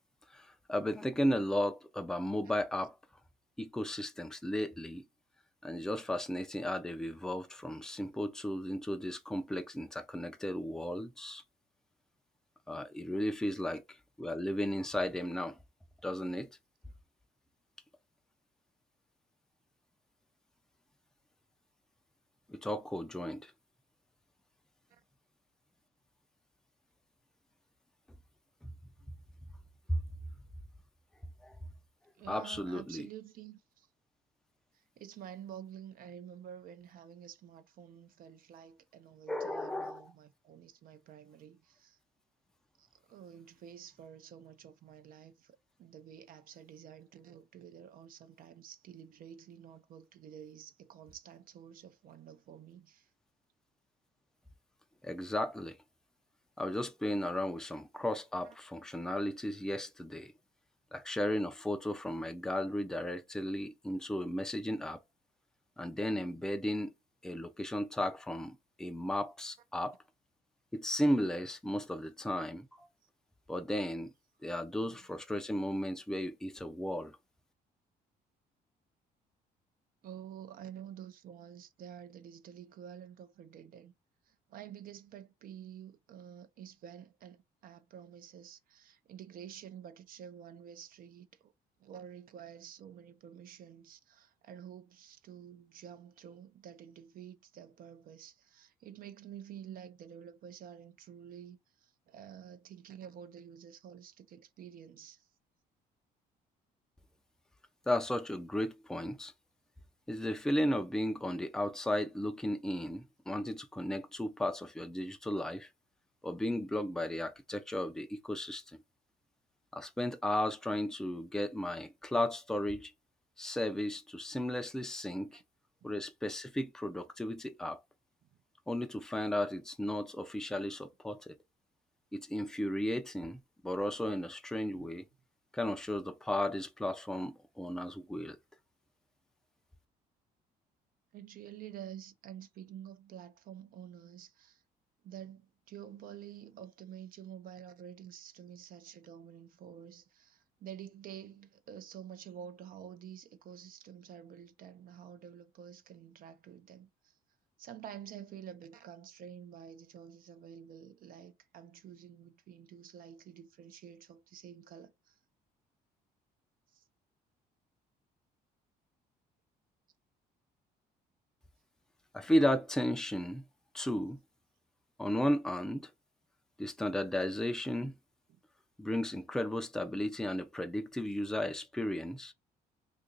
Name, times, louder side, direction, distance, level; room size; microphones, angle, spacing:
voice 1, 0.3-3.0 3.6-5.0 5.6-11.4 12.7-13.8 14.2-15.6 16.0-16.5 22.5-23.5 28.6-28.7 29.9-30.0 31.4-31.5 32.3-33.1 39.3-40.0 55.0-55.8 56.6-60.3 60.9-65.0 65.8-66.9 67.2-70.0 70.7-72.9 73.5-74.1 74.4-77.2 107.9-109.3 110.1-115.7 116.2-118.8 119.7-122.9 123.4-125.4 125.8-127.8 128.7-131.4 132.1-133.4 133.6-135.0 135.5-138.4 172.1-173.4 173.7-174.2 175.0-175.9 176.6-177.9 178.8-182.3, left 1 dB, 5° left, 0.5 m, -34 dB
voice 2, 32.2-33.9 35.0-42.0 42.8-53.1 74.8-75.0 80.0-83.9 84.3-91.5 91.8-105.3 125.3-125.4 125.8-125.9 134.7-134.9 141.1-144.6 145.0-157.1 157.6-165.2 166.7-166.8 178.3-178.4, right 9 dB, 55° right, 0.6 m, -50 dB
2.8 x 2.5 x 3.8 m
cardioid pair, 110°, 17 cm